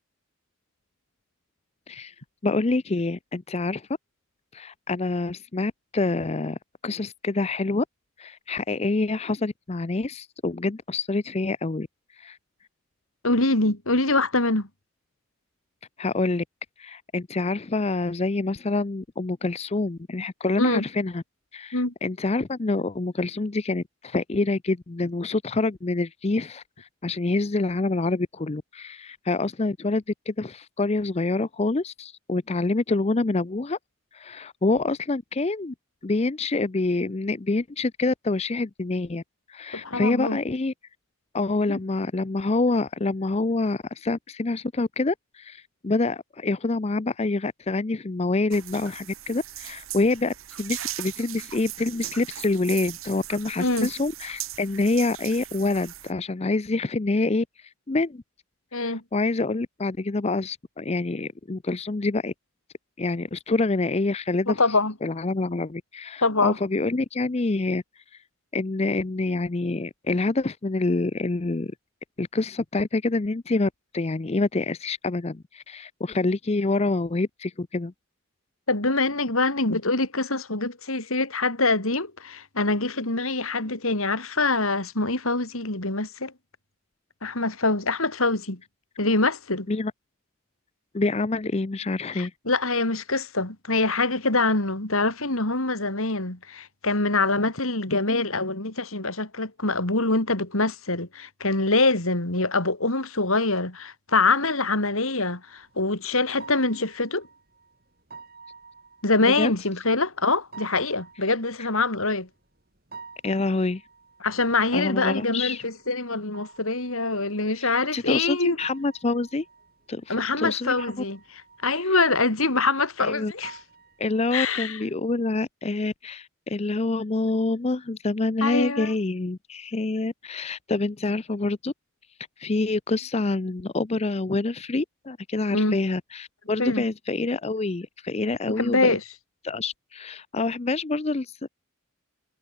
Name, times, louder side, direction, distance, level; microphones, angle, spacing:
voice 1, 2.4-3.9 4.5-6.6 6.8-7.8 8.2-12.4 16.0-16.4 16.8-21.2 21.5-33.8 34.1-35.7 36.0-39.2 39.5-40.7 41.3-58.2 58.7-62.3 63.0-64.6 65.0-68.2 68.5-71.7 72.2-77.9 89.7-89.9 90.9-92.3 109.2-109.5 111.6-111.7 113.2-113.8 114.7-115.6 117.6-119.5 119.9-120.9 121.8-121.9 123.0-123.3 124.0-131.7 132.4-139.0 139.4-141.5, left 3 dB, 30° left, 0.5 m, -27 dB
voice 2, 13.2-14.7 20.6-20.8 21.7-21.9 39.7-40.4 41.7-41.8 53.6-53.9 58.7-59.0 64.5-64.9 66.2-66.6 78.7-86.3 87.2-88.6 89.0-89.7 92.1-107.3 109.0-112.3 114.2-118.6 120.1-121.2 121.6-123.6 124.3-124.8 128.4-128.9 135.5-135.8 136.6-136.9 138.5-139.0, left 3 dB, 75° left, 4.0 m, -24 dB
sound 1, 48.5-56.1, right 13 dB, 70° right, 2.6 m, -38 dB
sound 2, 105.5-124.6, right 4 dB, 45° right, 6.4 m, -49 dB
head